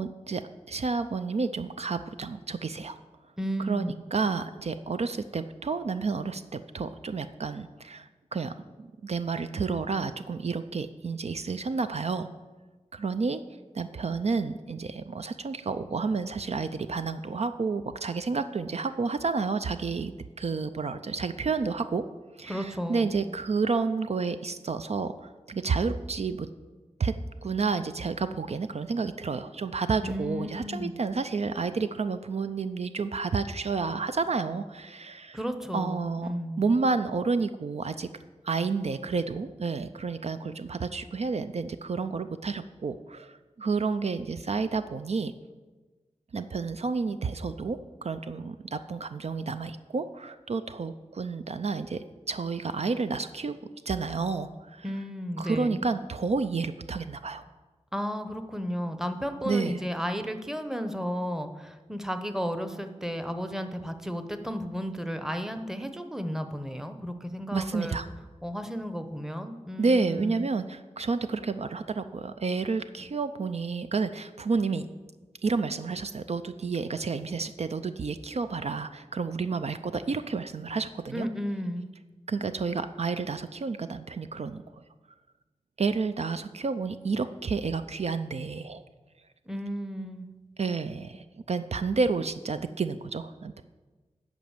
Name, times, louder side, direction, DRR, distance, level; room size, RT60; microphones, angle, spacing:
voice 1, 0.0-3.0 3.7-12.3 12.9-13.4 13.7-22.0 22.4-26.5 27.0-27.1 27.4-35.4 35.7-38.1 38.4-45.3 46.3-53.6 53.9-54.9 55.4-57.4 59.5-59.8 67.5-68.1 69.8-74.9 75.4-81.3 82.3-84.8 85.8-88.8 90.6-93.6, right 4 dB, 60° right, 10 dB, 0.4 m, -30 dB
voice 2, 3.4-4.0 22.5-23.1 30.0-30.9 35.3-36.6 54.8-55.8 57.9-68.0 68.4-70.5 81.1-81.9 89.5-90.3, equal, 5° right, 8 dB, 0.8 m, -33 dB
10.5 x 5.1 x 7.2 m, 1.3 s
wide cardioid pair, 60°, 12 cm